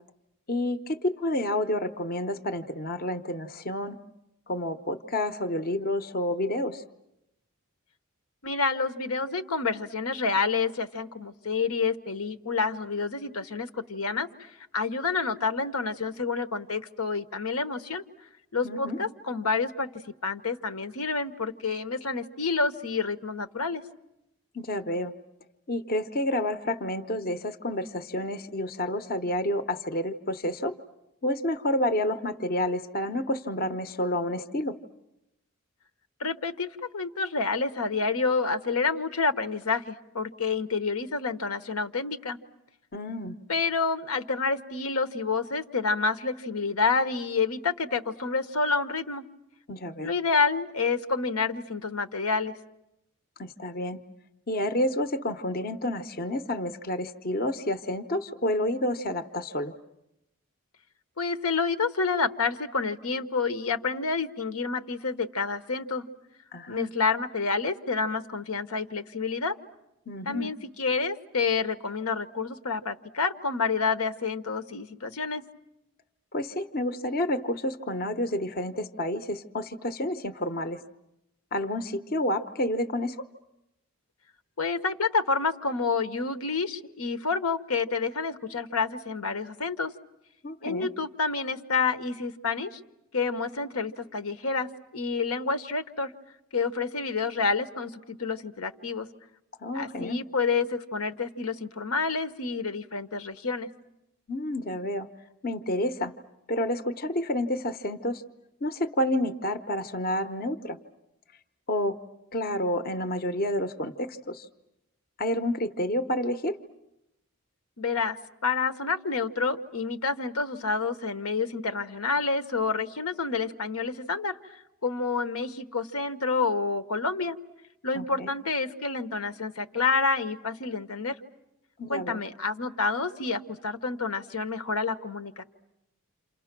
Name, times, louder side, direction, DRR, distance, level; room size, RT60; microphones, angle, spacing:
voice 1, 0.5-4.0 4.5-6.8 18.6-19.0 24.5-25.1 25.7-30.7 31.2-34.8 42.9-43.4 49.7-50.1 53.4-54.0 54.5-59.7 66.5-66.9 70.1-70.5 76.3-80.8 81.5-83.2 90.4-90.9 99.6-100.2 104.3-105.1 105.4-106.1 106.5-108.2 108.6-110.8 111.7-112.0 112.3-114.5 115.2-116.6 127.9-128.3 131.8-132.2, left 1 dB, 40° left, 8 dB, 0.9 m, -29 dB
voice 2, 8.4-18.0 18.5-19.9 20.2-23.8 36.2-42.4 43.5-49.2 50.0-52.5 61.2-66.0 66.7-69.5 70.3-75.4 84.6-89.9 90.6-92.8 93.1-94.7 94.9-96.1 96.5-99.1 99.7-103.7 117.8-118.2 118.4-127.4 127.8-131.2 131.9-135.4, left 4 dB, 80° left, 9 dB, 1.0 m, -28 dB
29.5 x 28.0 x 6.0 m, 0.86 s
head